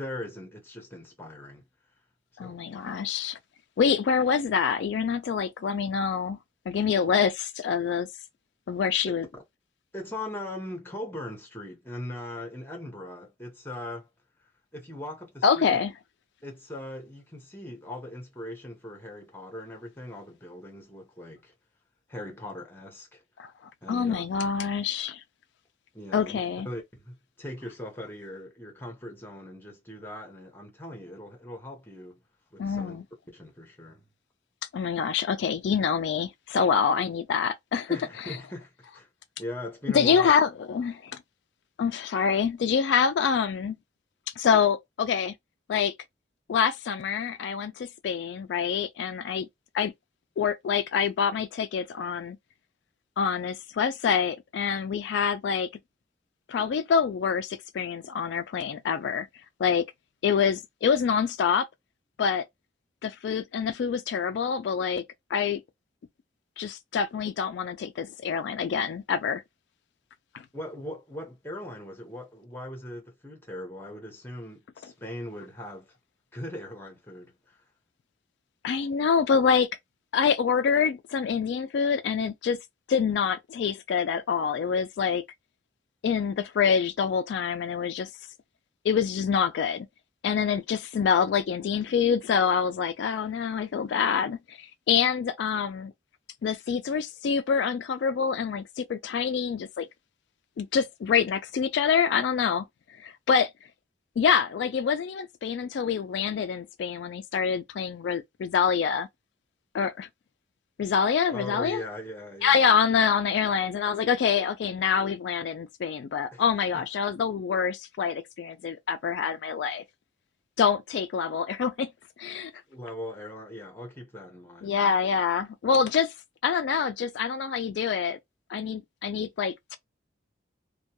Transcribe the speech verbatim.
there isn't, it's just inspiring. So. Oh my gosh. Wait, where was that? You're gonna have to like let me know or give me a list of those of where she was. It's on um, Coburn Street in uh, in Edinburgh. It's uh, if you walk up the street, okay. It's uh, you can see all the inspiration for Harry Potter and everything. All the buildings look like Harry Potter-esque. And, oh my uh, gosh. Yeah, okay. Really take yourself out of your, your comfort zone and just do that, and I'm telling you, it'll it'll help you with mm. some inspiration for sure. Oh my gosh. Okay, you know me so well. I need that. Yeah, it's been Did you have I'm sorry. Did you have um so okay, like last summer I went to Spain, right? And I I or like I bought my tickets on on this website, and we had like probably the worst experience on our plane ever. Like it was it was nonstop, but the food and the food was terrible, but like I just definitely don't want to take this airline again ever. What what what airline was it? What why was it the food terrible? I would assume Spain would have good airline food. I know, but like I ordered some Indian food and it just did not taste good at all. It was like in the fridge the whole time, and it was just it was just not good. And then it just smelled like Indian food, so I was like, oh no, I feel bad. And um the seats were super uncomfortable and like super tiny and just like just right next to each other. I don't know. But yeah, like it wasn't even Spain until we landed in Spain when they started playing R- Rosalia or Rosalia, Rosalia? Oh, yeah, yeah, yeah. Yeah, yeah, on the on the airlines. And I was like, okay, okay, now we've landed in Spain. But oh my gosh, that was the worst flight experience I've ever had in my life. Don't take Level Airlines. Level Airline, yeah, I'll keep that in mind. Yeah, yeah. Well, just I don't know, just I don't know how you do it. I need I need like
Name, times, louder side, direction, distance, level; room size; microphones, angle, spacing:
voice 1, 0.0-1.6 2.4-2.6 9.9-14.1 14.7-15.8 16.4-21.5 22.1-23.2 23.8-24.4 25.9-32.2 32.5-33.0 33.3-34.1 37.9-39.1 39.4-40.3 70.5-75.9 76.3-77.6 111.3-112.7 116.3-116.4 122.7-124.8, left 1 dB, 10° left, 0.8 m, -40 dB
voice 2, 2.4-3.4 3.8-6.4 6.7-8.1 8.7-9.2 15.4-15.9 23.4-23.5 23.9-25.2 26.1-26.7 32.6-33.0 34.7-38.0 38.3-38.4 39.9-41.1 41.8-43.8 44.4-45.3 45.7-45.9 46.5-49.5 49.7-49.9 50.4-52.4 53.2-55.7 56.5-59.3 59.6-59.8 60.2-61.7 62.2-62.4 63.0-65.0 65.3-65.6 66.6-69.4 78.6-79.7 80.1-82.6 82.9-85.2 86.0-88.1 88.8-89.9 90.2-95.9 96.4-99.9 100.6-102.6 103.0-103.5 104.2-109.1 109.7-110.1 110.8-111.8 112.4-119.8 120.6-121.9 122.2-122.5 124.6-126.1 126.4-128.2 128.5-129.8, left 6 dB, 70° left, 0.3 m, -26 dB
2.2 x 2.2 x 2.8 m
head